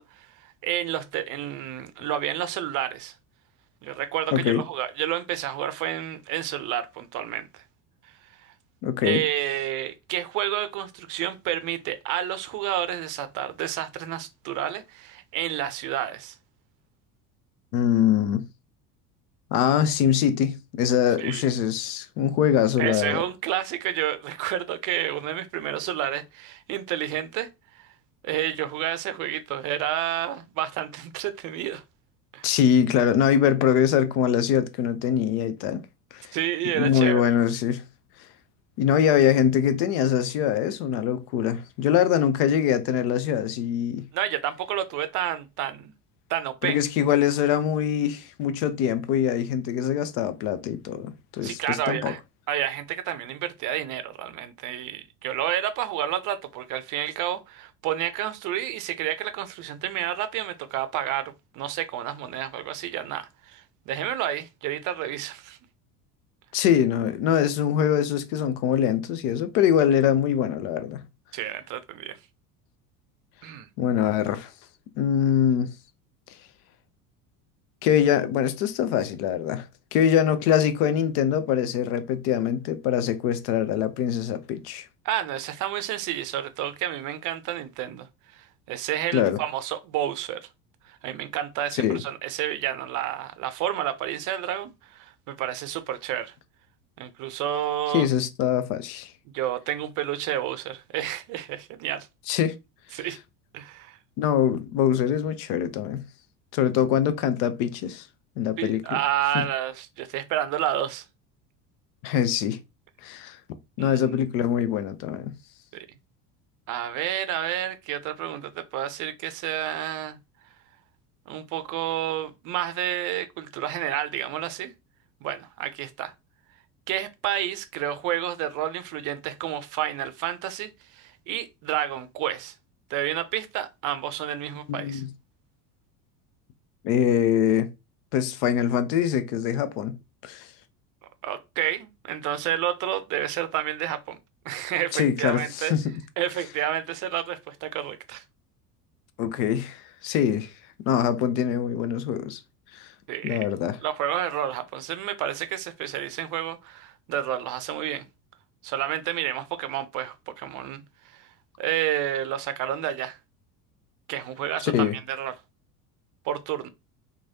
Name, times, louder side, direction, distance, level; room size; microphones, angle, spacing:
voice 1, 0.0-3.1 3.8-7.6 8.4-8.5 9.0-16.4 21.2-21.4 22.8-27.9 28.2-31.8 32.3-32.5 36.3-37.2 44.1-45.9 46.3-46.8 51.4-52.2 52.5-65.6 71.3-72.2 73.4-73.7 85.0-88.1 88.3-90.4 90.9-96.3 97.0-98.1 99.3-102.1 102.9-103.2 103.5-104.0 108.6-111.0 113.8-114.0 115.7-115.9 116.7-120.2 121.3-124.7 125.2-126.1 126.9-132.5 132.9-135.0 141.2-144.2 144.4-145.7 146.2-148.2 153.1-153.4 153.8-158.0 158.6-160.8 161.1-161.3 161.6-163.2 164.1-165.3 166.2-166.7, right 12 dB, 45° right, 0.5 m, -30 dB
voice 2, 4.3-4.6 8.8-9.2 17.7-18.5 19.5-23.2 32.4-35.9 36.1-36.3 36.7-37.8 38.8-44.1 46.6-52.1 66.5-71.0 73.8-74.5 75.0-75.7 77.8-79.7 79.9-84.8 89.1-89.4 91.7-92.0 97.9-99.1 102.3-102.6 104.2-106.0 106.5-108.0 108.4-109.0 109.3-109.5 112.0-112.6 113.0-113.4 113.8-115.4 134.7-135.1 136.8-137.7 138.1-140.0 140.2-140.5 144.9-145.9 149.2-150.5 150.9-152.4 152.7-152.9 153.2-153.8 164.7-165.0, left 9 dB, 55° left, 0.6 m, -23 dB
3.1 x 2.3 x 2.6 m
hypercardioid pair, 80°, 46 cm